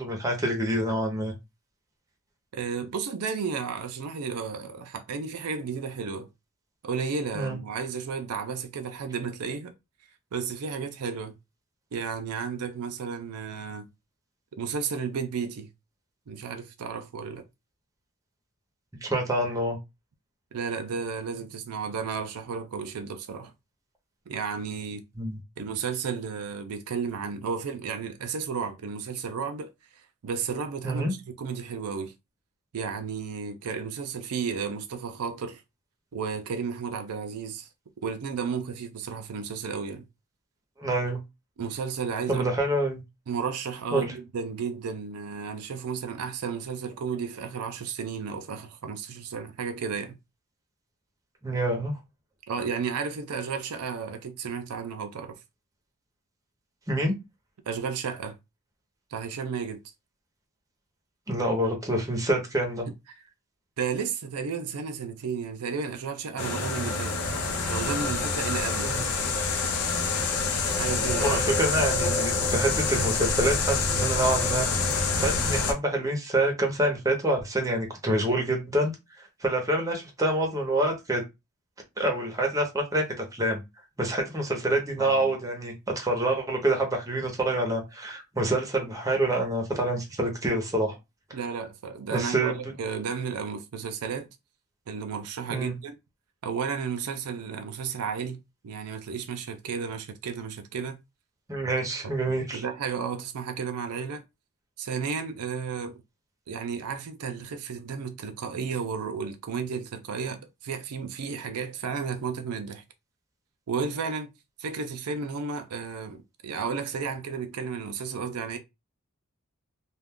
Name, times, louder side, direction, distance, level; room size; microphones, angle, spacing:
voice 1, 0.0-1.3 7.3-7.6 19.0-19.8 25.2-25.4 30.8-31.1 40.8-41.2 42.3-43.0 43.9-44.1 51.4-51.9 56.9-57.2 61.3-62.9 68.8-69.0 71.2-74.7 75.2-78.9 79.4-81.2 82.0-83.6 84.0-91.0 92.1-92.6 95.5-95.7 101.5-102.6, right 1 dB, 15° right, 0.8 m, -27 dB
voice 2, 2.5-6.3 6.8-9.7 10.3-11.3 11.9-13.9 14.5-15.7 16.3-17.4 20.5-23.5 24.3-25.0 25.6-29.7 30.2-31.1 31.4-32.1 32.7-35.6 36.1-37.7 38.0-40.1 41.6-42.5 43.3-50.2 52.5-55.4 57.7-58.4 59.1-59.8 62.9-63.0 63.8-67.1 67.7-68.9 70.8-71.4 85.0-85.3 91.3-94.3 94.9-96.0 96.4-98.4 98.6-101.0 102.0-102.1 102.5-104.2 104.8-106.0 106.5-112.8 113.7-114.3 114.6-118.6, right 6 dB, 85° right, 0.5 m, -33 dB
sound 1, 66.4-75.7, left 4 dB, 85° left, 0.6 m, -27 dB
2.4 x 2.2 x 3.5 m
head